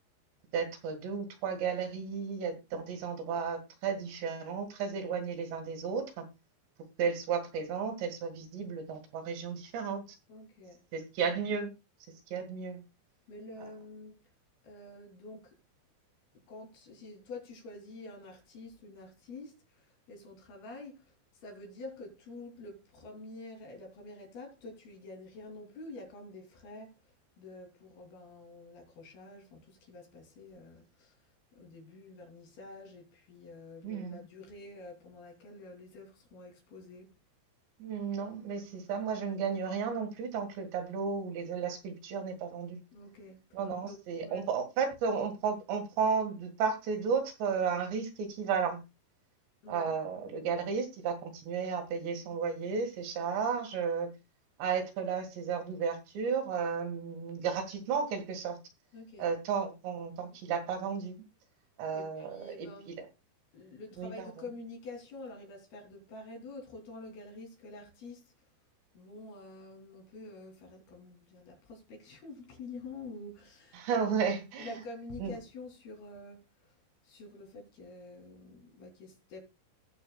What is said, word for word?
d'être deux ou trois galeries dans des endroits très différents, très éloignés les uns des autres, pour qu'elles soient présentes, elles soient visibles dans trois régions différentes. Okay. C'est ce qu'il y a de mieux. C'est ce qu'il y a de mieux. Mais le, euh, donc, quand si toi tu choisis un artiste, une artiste et son travail, ça veut dire que tout le premier, la première étape, toi tu y gagnes rien non plus. Il y a quand même des frais de, pour ben, l'accrochage, enfin, tout ce qui va se passer euh, au début, vernissage, et puis euh, mmh. la durée euh, pendant laquelle les œuvres seront exposées. Non, mais c'est ça. Moi, je ne gagne rien non plus tant que le tableau ou les, la sculpture n'est pas vendue. Okay. Non, non, c'est, on, en fait, on prend, on prend de part et d'autre un risque équivalent. Euh, le galeriste, il va continuer à payer son loyer, ses charges, euh, à être là à ses heures d'ouverture, euh, gratuitement en quelque sorte, okay. euh, tant, on, tant qu'il n'a pas vendu. Euh, et puis, et puis le travail oui, de communication, alors il va se faire de part et d'autre, autant le galeriste que l'artiste vont euh, un peu euh, faire comme dire, de la prospection de clients ou ouais. la communication sur, euh, sur le fait qu'il y, euh, bah, qu'il y ait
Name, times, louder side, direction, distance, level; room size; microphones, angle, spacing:
voice 1, 0.5-6.3 7.0-10.0 10.9-11.7 12.3-12.8 33.8-34.2 37.8-42.8 43.5-48.8 49.7-54.1 54.6-58.6 59.2-61.2 61.8-63.1 64.0-64.3 73.7-74.7 75.2-75.3, right 6 dB, 75° right, 4.0 m, -33 dB
voice 2, 10.3-10.8 13.3-14.2 14.6-15.6 16.5-21.1 21.4-27.0 27.4-31.2 31.6-37.1 42.9-43.4 43.8-44.5 49.6-50.0 58.9-59.3 60.2-60.4 61.9-62.9 63.5-68.3 68.9-74.3 74.6-76.7 77.0-79.4, left 2 dB, 60° left, 5.0 m, -48 dB
19.5 x 7.0 x 2.3 m
omnidirectional pair, 5.0 m